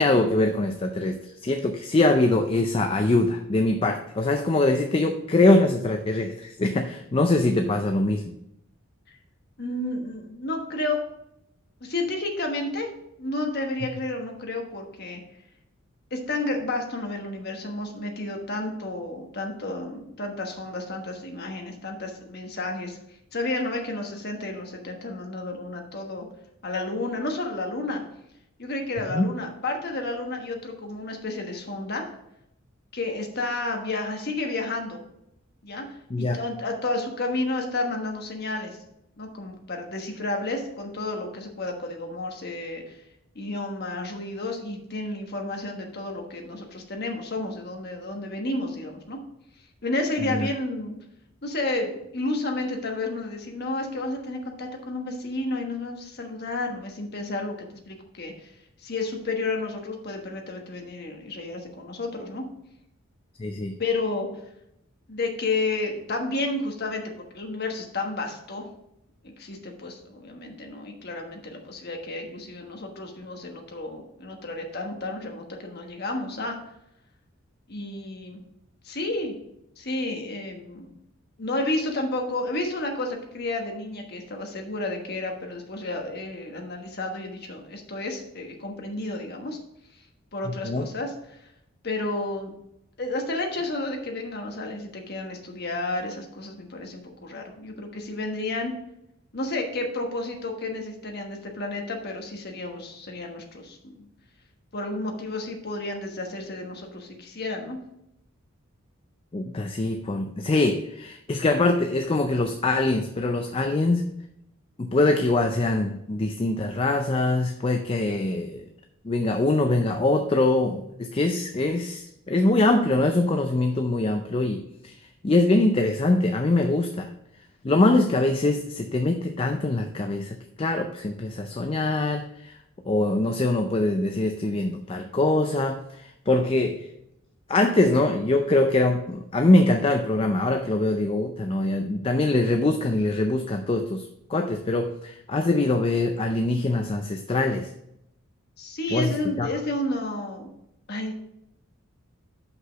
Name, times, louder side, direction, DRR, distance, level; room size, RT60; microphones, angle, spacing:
voice 1, 0.0-8.3 29.1-29.3 36.1-36.4 50.3-50.5 63.4-63.8 90.5-90.9 109.3-114.0 114.8-118.6 119.0-127.1 127.6-132.6 132.9-136.9 137.5-147.7 148.9-149.5, left 2 dB, 25° left, 6 dB, 0.4 m, -23 dB
voice 2, 9.6-11.0 11.8-12.9 13.2-15.2 16.1-23.0 23.3-26.3 26.6-28.0 28.6-32.1 32.9-35.0 35.6-38.8 39.2-43.0 43.3-49.2 49.8-50.9 51.4-57.5 57.9-58.5 58.8-62.4 63.8-64.3 65.1-68.7 69.2-76.6 77.7-78.4 78.8-79.3 79.8-80.9 81.4-89.6 90.3-91.5 91.8-92.5 93.0-98.7 99.3-104.1 104.7-107.8 148.6-150.5 150.9-151.1, left 2 dB, 50° left, 3 dB, 1.3 m, -31 dB
5.9 x 5.6 x 5.7 m, 0.81 s
head